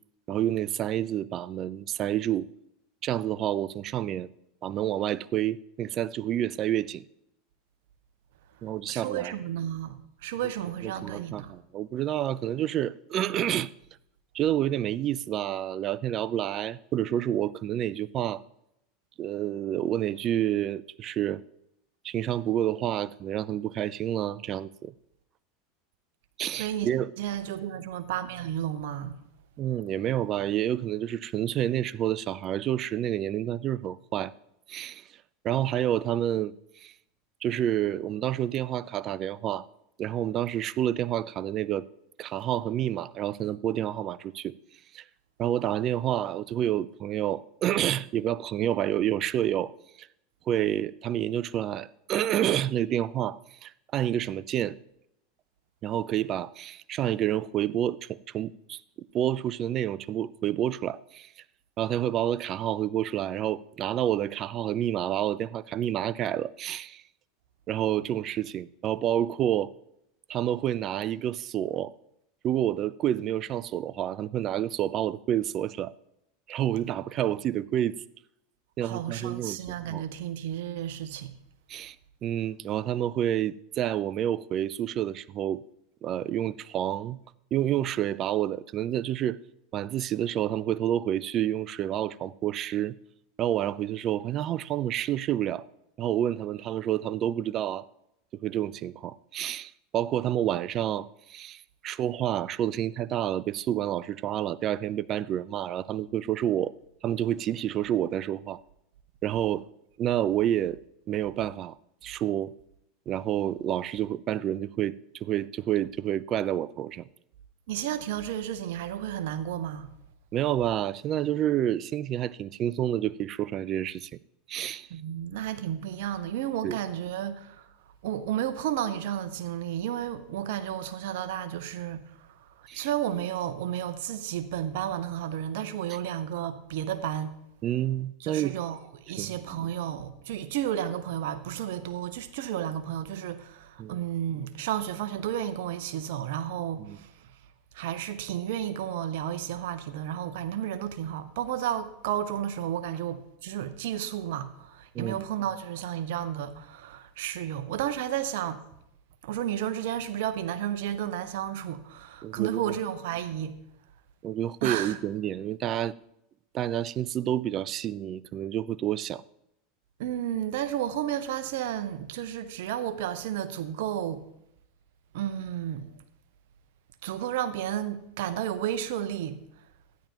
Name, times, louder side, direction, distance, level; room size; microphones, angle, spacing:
voice 1, 0.3-2.5 3.0-4.3 4.6-7.0 8.6-9.3 10.8-13.7 14.3-18.4 19.2-21.4 22.0-24.9 26.4-27.1 29.6-34.3 34.7-35.1 35.4-36.9 37.4-39.7 40.0-41.9 42.2-44.5 44.9-45.0 45.4-49.7 50.0-50.1 50.5-54.8 55.8-61.3 61.8-67.0 67.7-69.7 70.3-71.9 72.4-75.9 76.5-78.0 78.8-80.0 81.7-82.0 82.2-85.6 86.0-87.2 87.5-89.4 89.7-93.0 93.4-95.7 96.0-97.9 98.4-106.7 107.0-108.6 109.2-109.7 110.0-110.8 111.1-111.7 112.0-112.5 113.1-117.1 120.3-124.1 124.5-124.9 126.6-126.8 132.7-132.9 137.6-138.5 139.2-139.6 143.8-144.0 146.8-147.0 154.9-155.2 162.2-162.7 164.2-165.9 166.5-169.2, right 11 dB, 45° right, 0.4 m, -29 dB
voice 2, 8.9-11.5 26.5-26.9 27.2-29.2 76.8-76.9 78.8-81.3 117.7-119.9 124.9-127.7 128.0-137.4 138.2-147.3 147.7-158.6 159.2-163.6 164.6-165.0 170.0-174.2 175.1-175.9 177.0-179.4, right 11 dB, 70° right, 0.8 m, -32 dB
13.0 x 10.5 x 3.0 m
hypercardioid pair, 90°, 0 cm